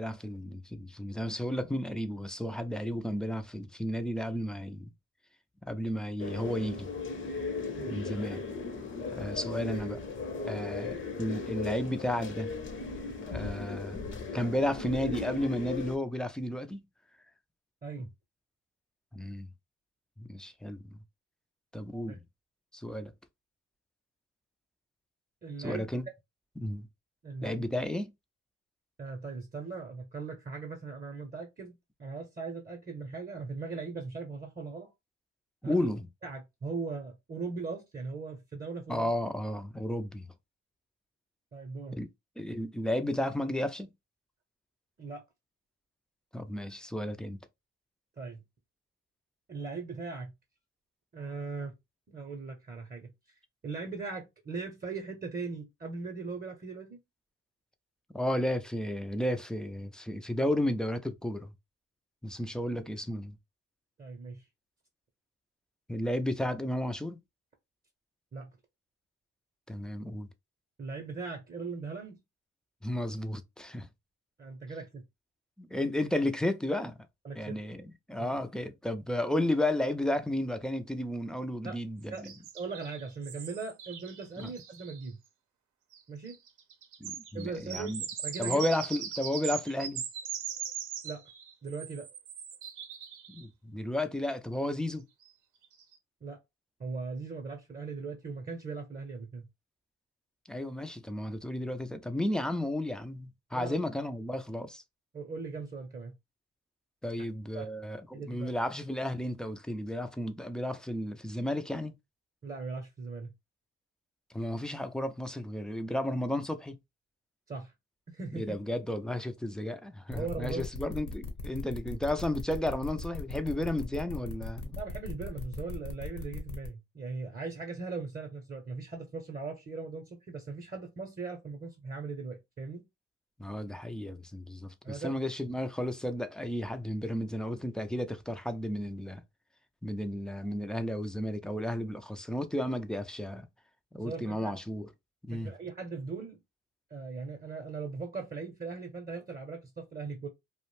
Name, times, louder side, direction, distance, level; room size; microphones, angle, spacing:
voice 1, 0.0-4.9 5.7-6.9 7.9-8.4 9.1-10.0 10.5-12.5 13.3-14.0 14.3-16.8 19.1-19.5 20.2-21.0 21.7-22.2 22.7-23.1 25.6-26.1 26.6-26.9 27.4-28.1 35.6-36.1 38.9-40.3 42.0-42.1 42.4-43.9 46.3-47.4 58.1-61.5 62.2-63.4 65.9-67.2 69.7-70.3 72.8-73.9 75.6-77.1 77.3-82.3 84.4-84.5 87.0-88.0 88.4-90.0 93.3-95.1 100.5-104.8 107.0-111.9 114.3-116.8 118.4-124.8 133.4-139.2 139.8-143.5 143.9-144.9 145.2-145.5, left 1 dB, 5° left, 0.3 m, -33 dB
sound 1, 6.2-16.0, left 4 dB, 40° left, 0.7 m, -37 dB
voice 2, 25.4-25.9 27.2-27.6 29.0-31.7 32.0-34.9 35.6-35.9 36.2-39.1 41.5-42.0 45.0-45.2 48.2-48.4 49.5-50.3 51.1-51.7 52.1-53.1 53.6-57.0 64.0-64.4 68.3-68.5 70.8-72.2 74.4-75.0 77.2-77.6 78.2-78.3 81.6-81.8 82.1-82.3 82.5-85.2 86.1-86.4 87.3-88.6 91.0-91.2 91.6-92.1 96.2-96.4 96.8-99.5 103.5-103.8 105.1-106.1 107.5-107.7 108.1-108.5 112.4-113.3 117.5-117.7 118.1-118.5 120.2-120.6 124.8-132.8 134.8-135.2 143.9-144.5 145.3-146.4 146.9-150.3, right 4 dB, 30° right, 0.7 m, -39 dB
sound 2, 82.2-85.1 85.9-86.0 86.3-93.5 95.3-95.4 95.7-96.0, right 8 dB, 80° right, 0.6 m, -40 dB
sound 3, 120.1-126.7, left 4 dB, 70° left, 0.9 m, -40 dB
2.4 x 2.1 x 3.1 m
cardioid pair, 90°, 30 cm